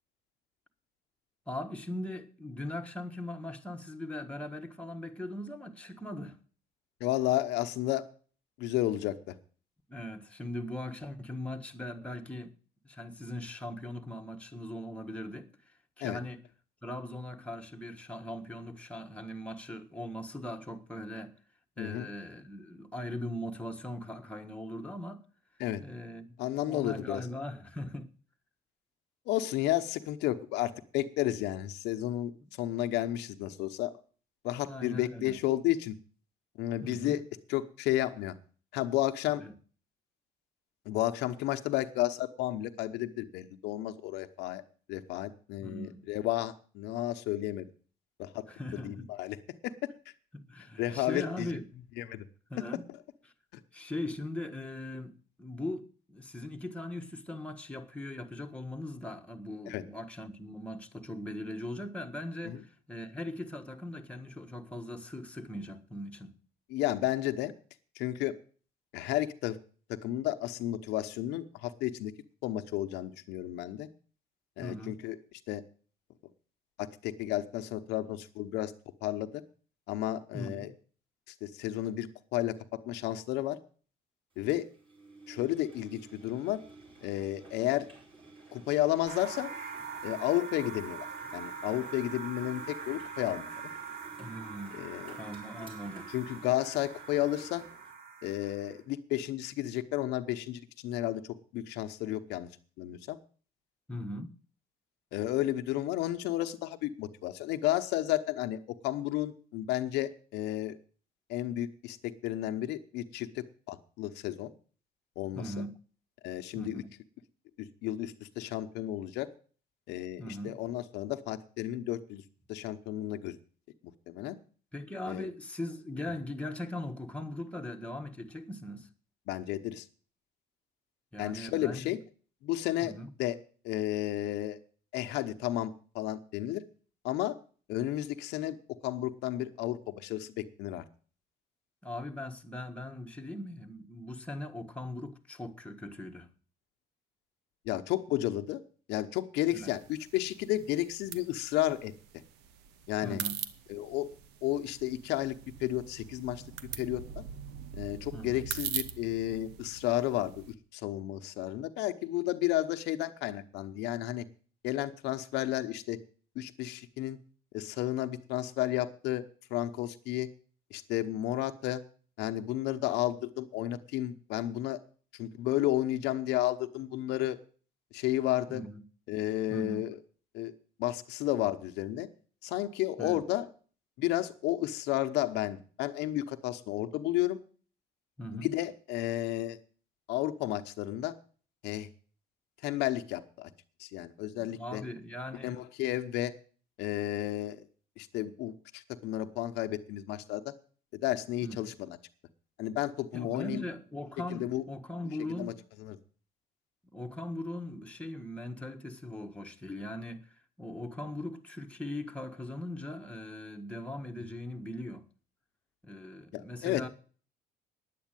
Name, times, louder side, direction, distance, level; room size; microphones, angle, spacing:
voice 1, 1.5-6.4 9.9-12.5 12.8-15.5 16.0-16.4 16.8-21.3 21.8-25.2 25.8-26.3 26.6-28.1 32.4-32.5 34.6-35.3 36.8-37.2 39.4-39.5 45.6-46.1 48.5-49.1 50.3-51.7 52.5-52.9 53.7-55.1 55.4-66.3 74.6-75.0 80.3-80.7 94.2-94.8 95.2-96.1 103.9-104.3 115.3-115.7 116.5-116.9 120.2-120.6 124.7-128.9 131.1-131.8 132.8-133.1 141.8-146.3 149.5-149.7 153.0-153.4 158.1-158.4 178.5-178.8 179.5-179.8 183.0-183.2 188.2-188.5 194.4-195.5 201.4-201.7 203.1-205.6 206.9-215.0 215.8-216.9, left 1 dB, 5° left, 1.5 m, -40 dB
voice 2, 7.0-8.0 8.6-9.3 16.0-16.2 21.8-22.1 25.6-25.8 26.4-27.2 29.3-34.0 34.4-35.9 36.6-37.2 37.5-38.3 38.7-39.4 40.9-44.6 44.9-47.7 48.2-48.4 48.7-49.4 49.6-49.7 50.8-51.5 52.0-52.3 59.7-59.8 62.4-62.6 66.7-67.5 68.0-68.3 68.9-69.6 69.9-72.1 72.4-73.9 74.6-75.2 75.5-75.6 76.8-78.7 79.0-79.4 79.9-80.7 81.4-83.6 84.4-84.7 85.3-86.6 87.0-87.9 88.5-89.5 90.0-91.1 91.3-93.5 94.7-95.1 96.1-97.6 98.2-101.2 101.5-102.5 102.8-103.2 105.1-110.8 111.3-114.5 115.2-115.6 116.2-116.8 117.6-119.3 119.9-122.2 122.5-123.4 124.1-124.4 125.1-125.3 129.3-129.8 131.2-132.0 132.4-132.9 133.2-133.4 133.6-134.6 134.9-136.6 137.0-137.4 137.7-140.8 147.7-148.6 148.9-151.9 152.9-153.2 153.7-154.1 154.4-156.4 156.8-157.2 157.7-160.4 160.7-164.2 164.6-166.0 166.3-167.2 167.5-169.2 169.5-170.3 170.7-171.8 172.2-174.8 175.1-177.4 177.9-178.6 179.1-180.0 180.3-180.5 180.8-182.1 182.4-183.5 184.0-187.4 188.3-189.6 190.1-191.1 191.6-191.9 192.6-193.5 193.8-194.8 195.4-196.3 196.8-197.6 198.0-200.5 200.9-202.0 202.6-203.6 204.3-204.6 205.3-205.5 205.8-206.0 216.3-216.9, left 14 dB, 90° left, 0.9 m, -32 dB
Engine, 84.5-97.9, right 3 dB, 30° right, 6.9 m, -53 dB
sound 1, 89.1-98.8, right 5 dB, 55° right, 3.1 m, -43 dB
sound 2, 149.5-160.5, right 8 dB, 90° right, 1.1 m, -42 dB
10.0 x 8.4 x 8.9 m
cardioid pair, 110°, 17 cm